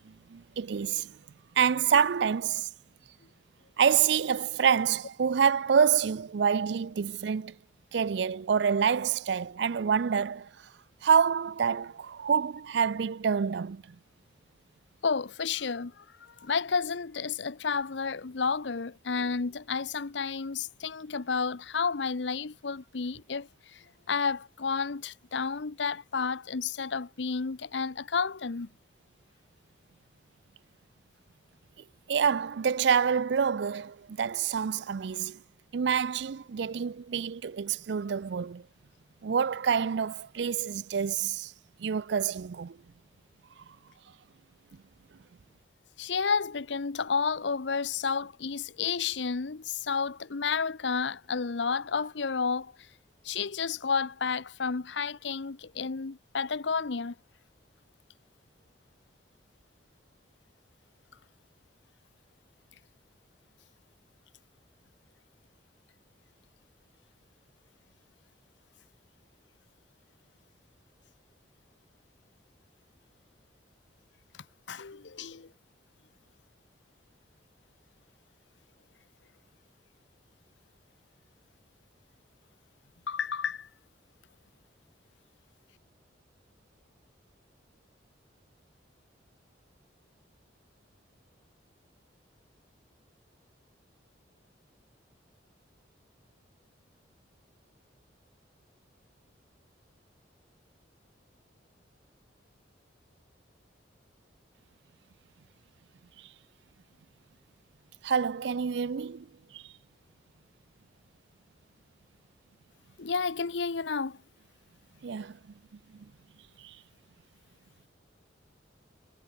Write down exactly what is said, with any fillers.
It is. And sometimes I see a friends who have pursued widely different career or a lifestyle and wonder how that could have been turned out. Oh, for sure. My cousin is a traveler vlogger, and I sometimes think about how my life will be if I have gone down that path instead of being an accountant. Yeah, the travel blogger. That sounds amazing. Imagine getting paid to explore the world. What kind of places does your cousin go? She has been to all over Southeast Asian, South America, a lot of Europe. She just got back from hiking in Patagonia. Hello, can you hear me? Yeah, I can hear you now. Yeah.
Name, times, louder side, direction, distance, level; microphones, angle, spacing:
voice 1, 0.0-1.2 1.6-2.7 3.8-7.6 7.9-10.5 11.0-14.0 32.1-35.4 35.7-38.7 39.2-41.5 41.8-42.8 44.7-44.8 106.2-106.3 108.0-109.3 109.5-109.7 115.0-115.4 115.7-116.1 116.6-116.8, right 7 dB, 65° right, 0.4 m, -27 dB
voice 2, 15.0-16.0 16.4-23.8 24.1-28.7 46.0-52.7 53.2-57.1 74.7-75.5 83.1-83.7 113.0-114.2, left 5 dB, 70° left, 0.8 m, -31 dB
head